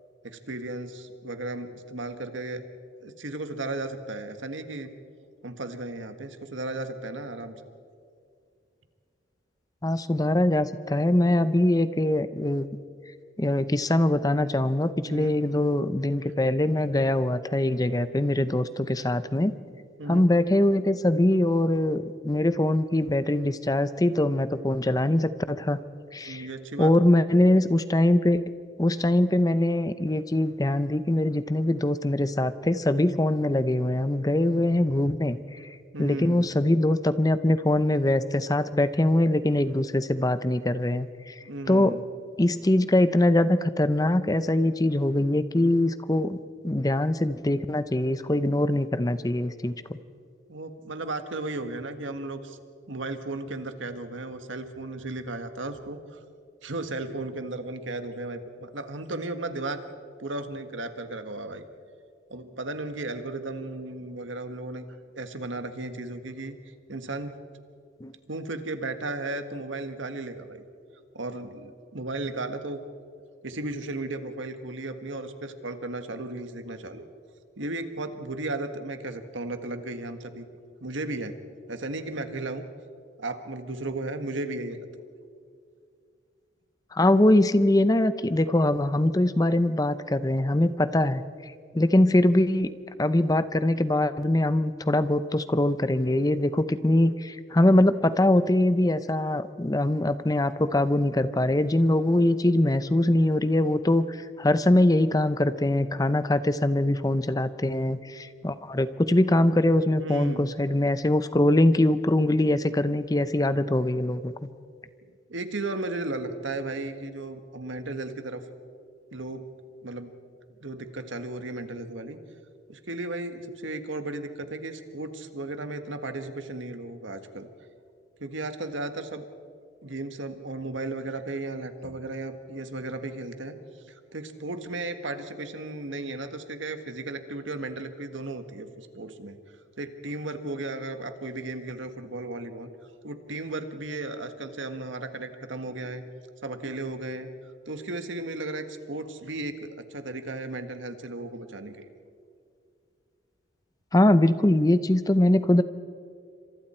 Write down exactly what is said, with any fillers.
Experience वगैरह इस्तेमाल करके इस चीज़ों को सुधारा जा सकता है। ऐसा नहीं है कि हम फंस गए हैं यहाँ पे, इसको सुधारा जा सकता है ना आराम से। हाँ, सुधारा जा सकता है। मैं अभी एक, एक किस्सा मैं बताना चाहूँगा। पिछले एक दो दिन के पहले मैं गया हुआ था एक जगह पे मेरे दोस्तों के साथ में। हम बैठे हुए थे सभी और मेरे फ़ोन की बैटरी डिस्चार्ज थी, तो मैं तो फ़ोन चला नहीं सकता था। ये अच्छी बात और है। मैंने उस टाइम पे उस टाइम पे मैंने ये चीज़ ध्यान दी कि मेरे जितने भी दोस्त मेरे साथ थे सभी फ़ोन में लगे हुए हैं। हम गए हुए हैं घूमने, लेकिन वो सभी दोस्त अपने अपने फ़ोन में व्यस्त है, साथ बैठे हुए हैं लेकिन एक दूसरे से बात नहीं कर रहे हैं। तो इस चीज़ का इतना ज़्यादा खतरनाक ऐसा ये चीज़ हो गई है कि इसको ध्यान से देखना चाहिए, इसको इग्नोर नहीं करना चाहिए इस चीज़ को। वो मतलब आजकल वही हो गया ना कि हम लोग मोबाइल फ़ोन के अंदर कैद हो गए हैं। वो सेल फोन इसीलिए कहा जाता है उसको कि वो सेल फोन के अंदर अपन कैद हो गए हैं भाई। मतलब हम तो नहीं, अपना दिमाग पूरा उसने क्रैप करके रखा हुआ है भाई। अब पता नहीं उनकी एल्गोरिदम वगैरह उन लोगों ने ऐसे बना रखी है चीज़ों की कि इंसान घूम फिर के बैठा है तो मोबाइल निकाल ही लेगा भाई। और मोबाइल निकाला तो किसी भी सोशल मीडिया प्रोफाइल खोली अपनी और उस पर स्क्रॉल करना चालू, रील्स देखना चालू। ये भी एक बहुत बुरी आदत मैं कह सकता हूँ, लत लग गई है हम सभी को। मुझे भी है, ऐसा नहीं कि मैं अकेला हूँ। आप मतलब दूसरों को है, मुझे भी है ये लत। हाँ, वो इसीलिए ना कि देखो अब हम तो इस बारे में बात कर रहे हैं, हमें पता है, लेकिन फिर भी अभी बात करने के बाद में हम थोड़ा बहुत तो स्क्रॉल करेंगे। ये देखो कितनी हमें मतलब पता होते हुए भी ऐसा हम अपने आप को काबू नहीं कर पा रहे। जिन लोगों को ये चीज़ महसूस नहीं हो रही है वो तो हर समय यही काम करते हैं, खाना खाते समय भी फ़ोन चलाते हैं और कुछ भी काम करे उसमें फ़ोन को हम्म। साइड में ऐसे वो स्क्रोलिंग की ऊपर उंगली ऐसे करने की ऐसी आदत हो गई है लोगों को। एक चीज़ और मुझे ल- लगता है भाई कि जो अब मेंटल हेल्थ की तरफ लोग मतलब जो दिक्कत चालू हो रही है मेंटल हेल्थ वाली, उसके लिए भाई सबसे एक और बड़ी दिक्कत है कि स्पोर्ट्स वगैरह में इतना पार्टिसिपेशन नहीं है लोगों का आजकल। क्योंकि आजकल ज़्यादातर सब गेम्स सब और मोबाइल वगैरह पे या लैपटॉप वगैरह या पीएस वगैरह पे खेलते हैं। तो एक स्पोर्ट्स में पार्टिसिपेशन नहीं है ना, तो उसके क्या है, फिजिकल एक्टिविटी और मेंटल एक्टिविटी दोनों होती है स्पोर्ट्स में। तो एक टीम वर्क हो गया, अगर आप कोई भी गेम खेल रहे हो, फुटबॉल वॉलीबॉल, तो वो टीम वर्क भी है। आजकल से हम हमारा कनेक्ट खत्म हो गया है, सब अकेले हो गए हैं। तो उसकी वजह से भी मुझे लग रहा है कि स्पोर्ट्स भी एक अच्छा तरीका है मेंटल हेल्थ से लोगों को बचाने के लिए। हाँ बिल्कुल, ये चीज़ तो मैंने खुद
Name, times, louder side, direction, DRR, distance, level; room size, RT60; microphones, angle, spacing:
voice 1, 0.2-2.6 3.0-4.9 5.4-7.6 15.1-15.4 20.0-20.3 26.2-27.1 35.9-36.5 41.4-42.1 50.5-52.6 52.9-56.2 56.6-59.9 60.2-61.6 62.3-64.8 65.1-67.4 68.3-70.6 71.1-72.8 73.4-77.1 77.6-80.5 80.8-81.4 81.7-82.7 83.2-84.9 110.0-110.5 115.3-118.5 119.1-119.5 119.8-120.1 120.6-122.2 122.7-127.5 128.2-129.2 129.8-133.6 133.9-139.4 139.8-142.7 143.0-146.1 146.4-147.3 147.6-151.9, right 2 dB, 80° right, 8 dB, 1.6 m, -35 dB
voice 2, 9.8-12.7 13.4-19.5 20.1-25.8 26.1-26.5 26.8-28.4 28.8-35.7 36.0-41.4 41.7-42.0 42.4-46.4 46.6-50.0 68.0-68.1 86.9-92.7 93.0-114.3 153.9-155.6, left 1 dB, 20° left, 13 dB, 0.6 m, -23 dB
28.5 x 26.0 x 4.4 m, 2.3 s
head